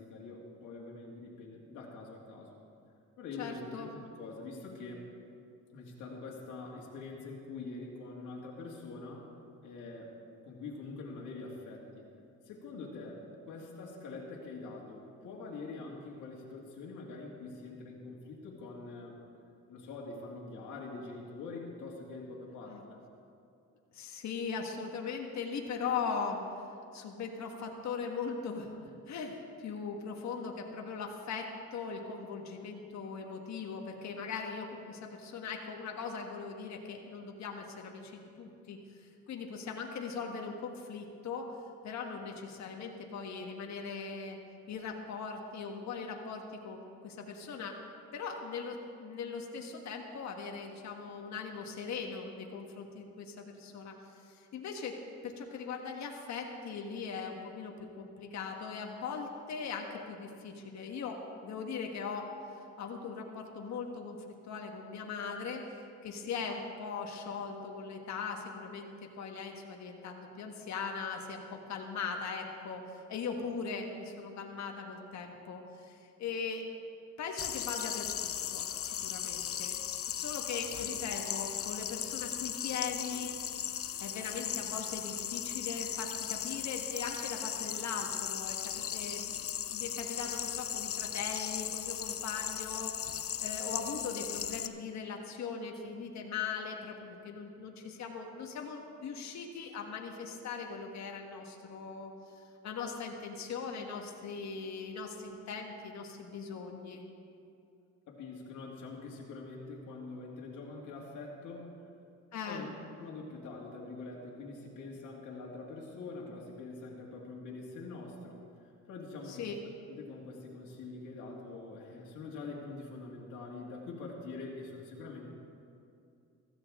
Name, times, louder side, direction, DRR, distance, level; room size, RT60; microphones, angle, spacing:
voice 1, 0.0-2.6 3.2-5.1 5.7-9.3 9.6-10.1 10.4-12.0 12.4-13.2 13.5-19.2 19.7-23.0 108.1-111.9 112.4-112.7 113.0-119.5 119.9-125.3, left 3 dB, 85° left, -2 dB, 2.2 m, -44 dB
voice 2, 3.4-3.9 22.7-22.8 23.9-26.4 26.9-41.5 41.8-44.4 44.7-47.8 48.1-53.9 54.2-55.0 55.2-62.3 62.8-65.7 66.0-72.8 73.1-76.6 77.2-79.8 80.0-83.4 84.0-102.1 102.6-107.1 112.3-112.7 119.3-119.6, left 5 dB, 65° left, 2 dB, 1.6 m, -40 dB
sound 1, 77.4-94.7, left 10 dB, 50° left, 0.6 m, -37 dB
15.5 x 14.0 x 3.7 m, 2.6 s
cardioid pair, 90°, 30 cm